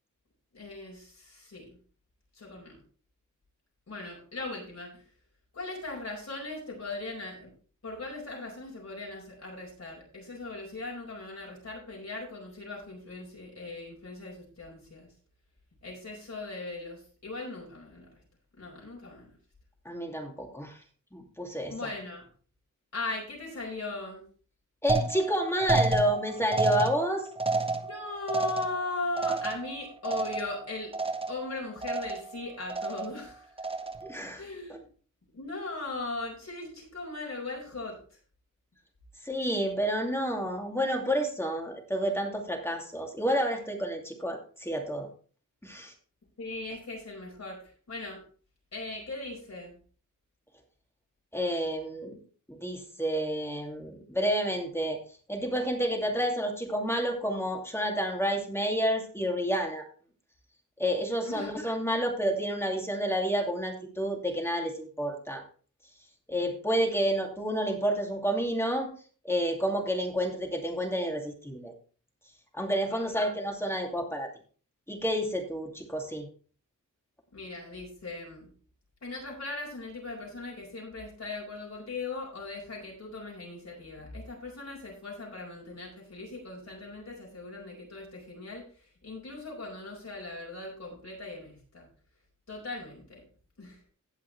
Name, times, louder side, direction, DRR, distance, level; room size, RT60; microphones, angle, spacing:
voice 1, 0.5-1.8 2.3-2.8 3.9-5.0 5.5-7.5 7.8-15.1 15.8-18.2 18.6-19.3 21.7-22.3 22.9-24.2 27.8-30.9 31.3-33.7 34.4-34.8 35.3-38.0 46.4-48.2 48.7-49.8 61.2-61.5 72.9-73.2 77.3-78.5 79.0-91.9 92.5-93.3 93.6-93.8, left 2 dB, 55° left, -3 dB, 5.1 m, -39 dB
voice 2, 19.8-20.8 21.1-21.7 24.8-27.3 34.0-34.4 39.2-45.1 45.6-45.9 51.3-52.2 52.5-55.0 55.3-59.9 60.8-65.4 66.3-68.9 69.2-71.7 72.5-74.3 74.9-76.3, equal, 5° left, 2 dB, 2.6 m, -30 dB
sound 1, 24.9-30.7 30.9-31.5 31.8-32.4 32.7-33.2 33.6-34.1, right 3 dB, 15° right, 1.0 m, -30 dB
18.0 x 6.0 x 3.3 m, 0.41 s
wide cardioid pair, 105°, 33 cm